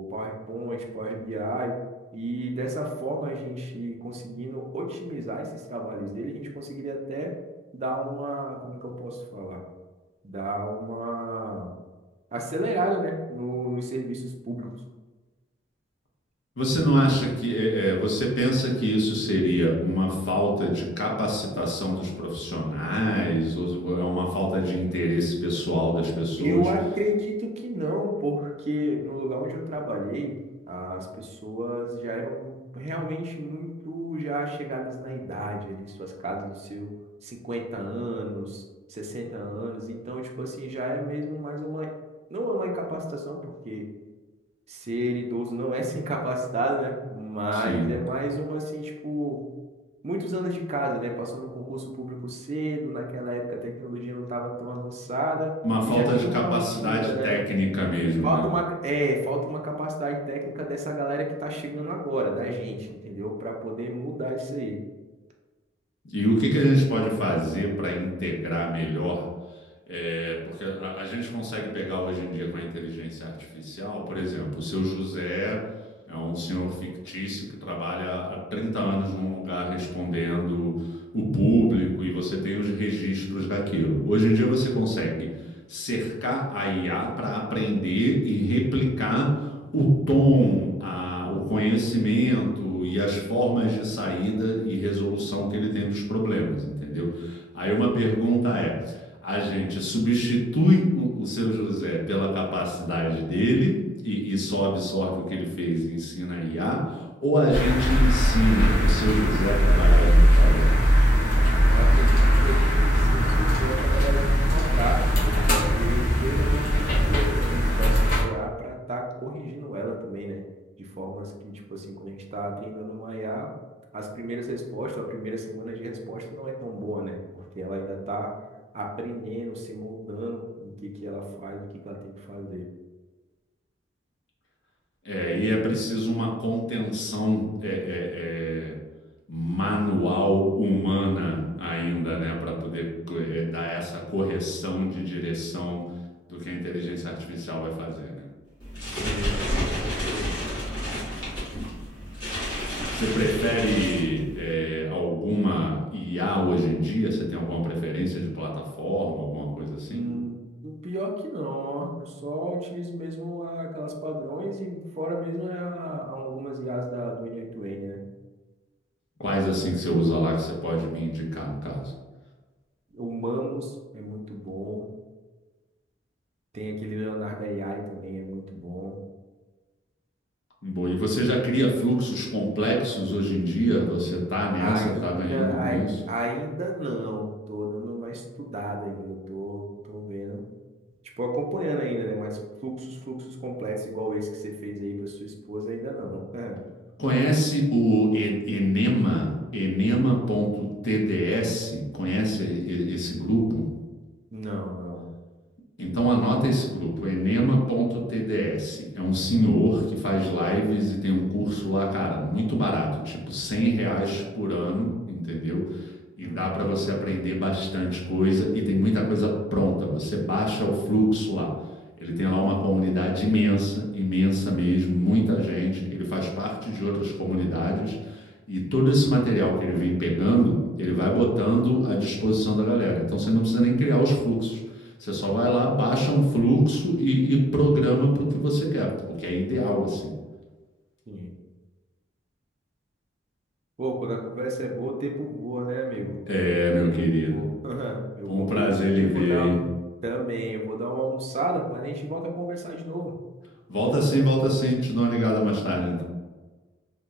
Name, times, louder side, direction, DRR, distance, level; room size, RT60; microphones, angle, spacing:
voice 1, 0.0-1.8 2.1-7.3 7.7-9.6 10.2-11.7 12.3-14.7 26.4-30.4 30.7-36.9 37.2-38.6 38.9-41.9 42.3-43.9 44.7-49.4 50.0-55.5 55.8-57.4 58.2-64.8 84.7-84.9 111.7-115.4 115.7-120.4 120.8-123.5 123.9-128.3 128.7-132.7 148.9-149.4 149.7-150.3 159.9-160.3 160.6-168.0 172.9-174.9 176.5-179.0 184.6-190.4 191.2-196.6 204.3-205.1 216.2-216.7 241.1-241.3 243.8-249.6 250.0-253.2, right 1 dB, 35° right, 2 dB, 0.4 m, -31 dB
voice 2, 16.6-26.6 47.7-47.9 55.6-58.5 66.0-69.2 69.9-75.6 76.1-80.7 81.1-85.3 85.7-103.7 104.0-110.7 135.0-138.8 139.3-145.8 146.3-148.3 152.9-160.0 169.2-171.9 180.6-185.9 197.0-203.7 205.8-215.9 216.2-221.5 222.0-234.6 235.0-240.1 246.3-247.5 248.3-249.6 253.7-256.0, equal, 85° left, 0 dB, 0.7 m, -25 dB
sound 1, 107.5-118.2, equal, 50° left, 0.8 m, -20 dB
water shake, 148.6-154.5, equal, 20° left, 1.3 m, -30 dB
2.9 x 2.1 x 3.5 m, 1.2 s
head